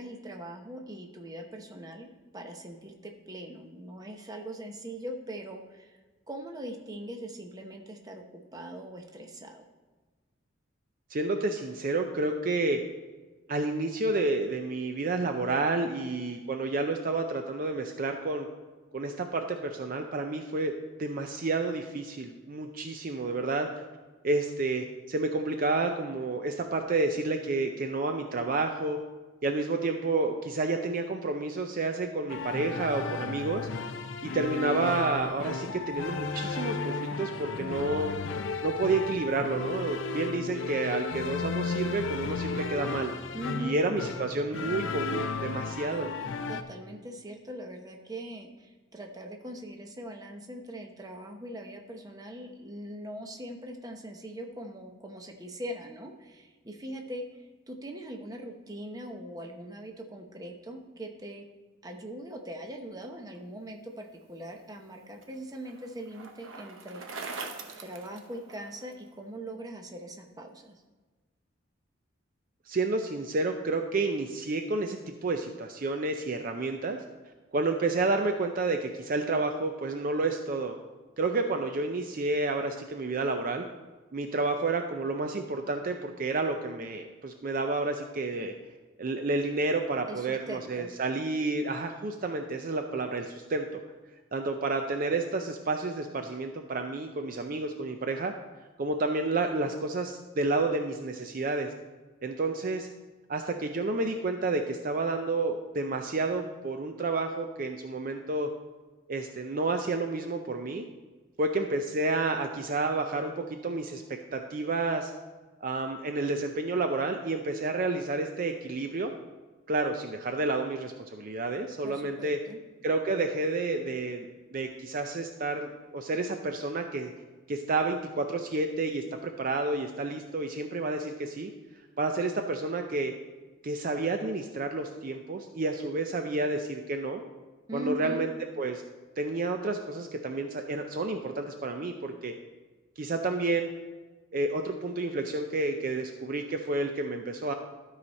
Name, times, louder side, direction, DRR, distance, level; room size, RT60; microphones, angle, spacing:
voice 1, 0.0-2.1 2.3-5.9 6.3-8.2 8.5-9.7 43.3-43.8 46.5-57.3 57.7-61.4 61.8-67.1 67.8-70.7 90.1-90.9 121.6-122.6 137.7-138.3, right 1 dB, 20° right, 3 dB, 0.8 m, -41 dB
voice 2, 11.1-12.8 13.5-18.5 18.9-20.7 21.0-23.8 24.2-29.0 29.4-33.7 34.2-38.1 38.6-43.1 43.6-46.1 72.7-77.0 77.5-80.8 81.2-83.6 84.1-88.5 89.0-93.8 94.3-98.3 98.8-101.7 102.2-102.9 103.3-108.5 109.1-110.8 111.4-114.0 114.3-115.1 115.6-119.1 119.7-122.4 122.8-127.1 127.5-131.5 132.0-133.1 133.6-137.2 137.7-138.3 138.6-138.8 139.2-142.3 143.0-143.7 144.3-147.5, right 3 dB, 45° right, 5 dB, 0.5 m, -30 dB
sound 1, 32.3-46.6, left 4 dB, 75° left, 0.5 m, -34 dB
Bicycle, 64.5-68.9, right 4 dB, 85° right, 0.9 m, -43 dB
12.5 x 4.9 x 4.2 m, 1.3 s
head